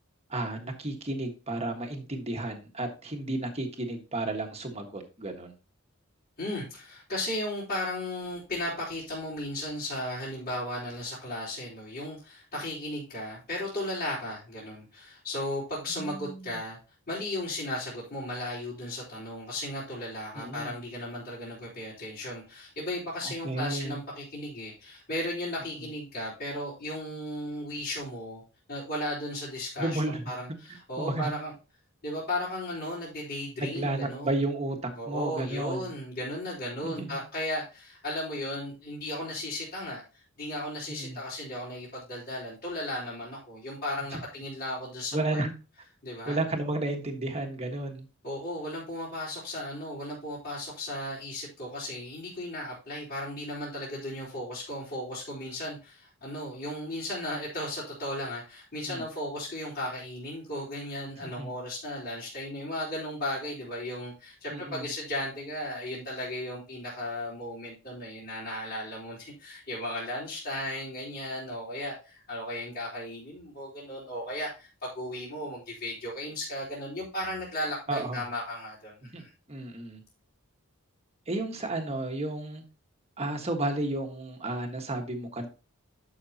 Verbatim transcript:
Ah, nakikinig para maintindihan at hindi nakikinig para lang sumagot, gano'n. Hmm, kasi yung parang pinapakita mo minsan sa halimbawa na lang sa klase 'no, yung nakikinig ka pero tulala ka, gano'n. So 'pag sumagot Hmm, ka, mali yung sinasagot mo, malayo dun sa tanong kasi nga tulala ka, mm, parang di ka naman talaga nagpe-pay attention. Iba-iba kasi yung klase ng okey. pakikinig, eh. Meron yung Mm, nakikinig ka pero yung wisyo mo na wala dun sa discussion, Lumula parang oo, kumbaga para kang 'di ba, para kang ano, nagde-daydream, naglalakbay gano'n. yung utak mo, Oo, gano'n. yun, gano'n na gano'n. Ka kaya alam mo yun, hindi ako nasisita nga. 'Di nga ako Mm, nasisita kasi hindi ako nakikipagdaldalan, tulala naman ako, yung parang nakatingin lang ako dun sa wala na board, 'di ba? wala ka namang naintindihan, gano'n. Oo, walang pumapasok sa ano, walang pumapasok sa isip ko kasi hindi ko ina-apply, parang 'di naman talaga dun yung focus ko. Ang focus ko minsan ano, yung minsan na ito sa totoo lang, ah, minsan Hmm, ang focus ko yung kakainin ko, ganyan, anong oras na, lunchtime na, yung mga gano'ng bagay, 'di ba? Yung siyempre 'pag mm, estudyante ka, yun talaga yung pinaka-moment nun, eh, na naalala mo din yung mga lunchtime, ganyan, o kaya ano kaya yung kakainin mo, gano'n, o kaya pag-uwi mo magvi-video games ka gano'n, yung parang naglalakbay, oo, tama ka nga do'n, mm. mm. Eh, yung sa ano, yung, ah, so bale yung, ah, nasabi mo kan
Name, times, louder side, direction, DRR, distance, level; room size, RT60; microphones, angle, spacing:
voice 1, 0.3-5.5 15.9-16.6 20.3-20.8 23.2-24.0 29.8-30.3 31.0-31.3 33.6-35.9 36.8-37.2 40.9-41.2 44.1-44.2 45.1-45.5 46.3-48.1 58.9-59.0 61.2-61.5 64.5-64.9 77.9-78.2 79.1-79.2 79.5-80.0 81.3-82.6 83.2-85.5, right 2 dB, 30° right, 4 dB, 1.5 m, -32 dB
voice 2, 6.4-16.8 17.1-28.4 28.7-31.5 32.0-34.4 35.0-45.4 46.0-46.4 48.2-79.3, left 1 dB, 45° left, -10 dB, 3.9 m, -35 dB
11.5 x 6.4 x 2.8 m, 0.32 s
head